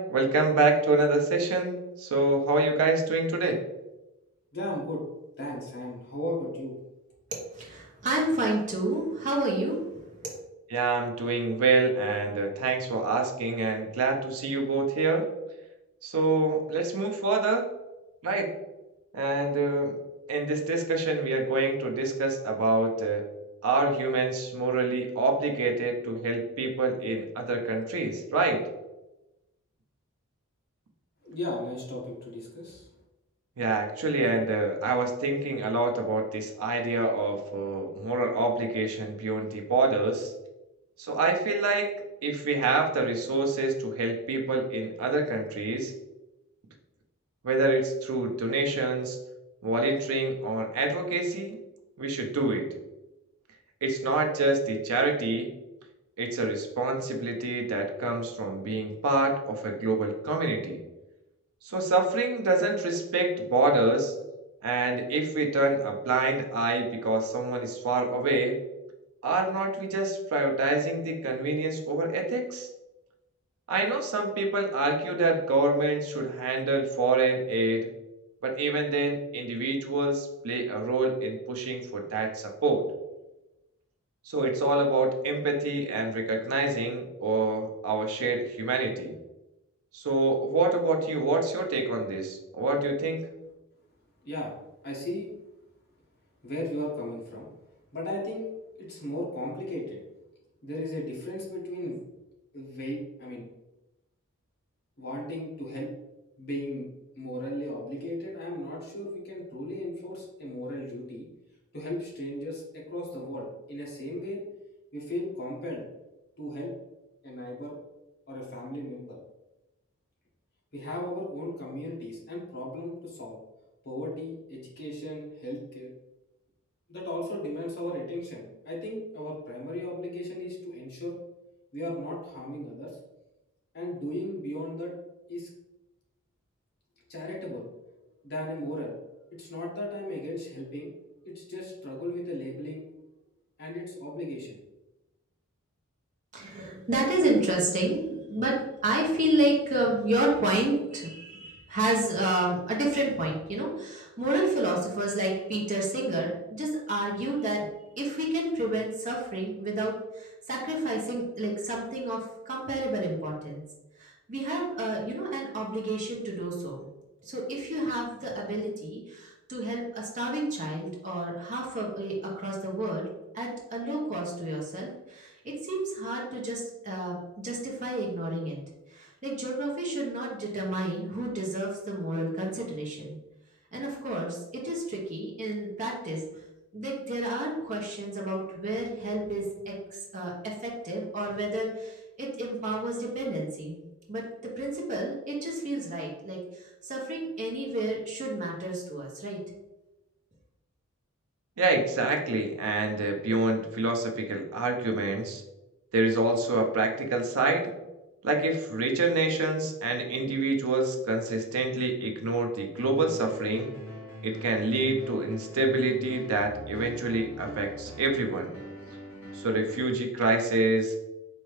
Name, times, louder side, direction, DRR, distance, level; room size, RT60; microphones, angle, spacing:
voice 1, 0.0-3.6 10.7-15.2 16.0-17.7 18.2-18.5 19.1-19.9 20.3-23.2 23.6-28.6 33.6-40.3 41.0-41.9 42.2-45.9 47.4-49.2 49.6-51.6 52.0-52.7 53.8-55.5 56.2-60.8 61.6-64.1 64.6-68.6 69.2-72.7 73.7-77.9 78.4-82.9 84.3-89.1 89.9-93.3 201.6-205.4 205.9-207.7 208.2-213.7 214.2-218.5 219.3-220.9, right 3 dB, 85° right, 3 dB, 0.6 m, -27 dB
voice 2, 4.5-5.0 5.4-6.7 31.2-32.9 94.2-94.5 94.8-95.3 96.4-97.5 97.9-98.5 98.8-100.0 100.6-102.0 102.5-103.4 105.0-105.9 106.4-106.9 107.1-111.3 111.7-114.4 114.9-115.8 116.4-116.7 117.2-117.7 118.3-119.1 120.7-123.4 123.8-125.9 126.9-131.2 131.7-133.0 133.7-134.9 135.3-135.5 137.1-137.7 138.2-138.9 139.3-140.9 141.2-142.8 143.6-144.6, left 1 dB, 45° left, -3 dB, 1.2 m, -36 dB
voice 3, 7.3-10.3 146.3-157.7 158.0-163.6 164.0-166.9 167.2-173.1 173.3-178.6 178.9-183.2 183.7-186.2 186.7-189.7 190.1-193.8 194.1-199.4, right 1 dB, 35° right, -2 dB, 0.9 m, -30 dB
sound 1, 212.7-219.9, equal, 10° left, 1.2 m, -43 dB
4.4 x 2.7 x 3.1 m, 0.97 s
head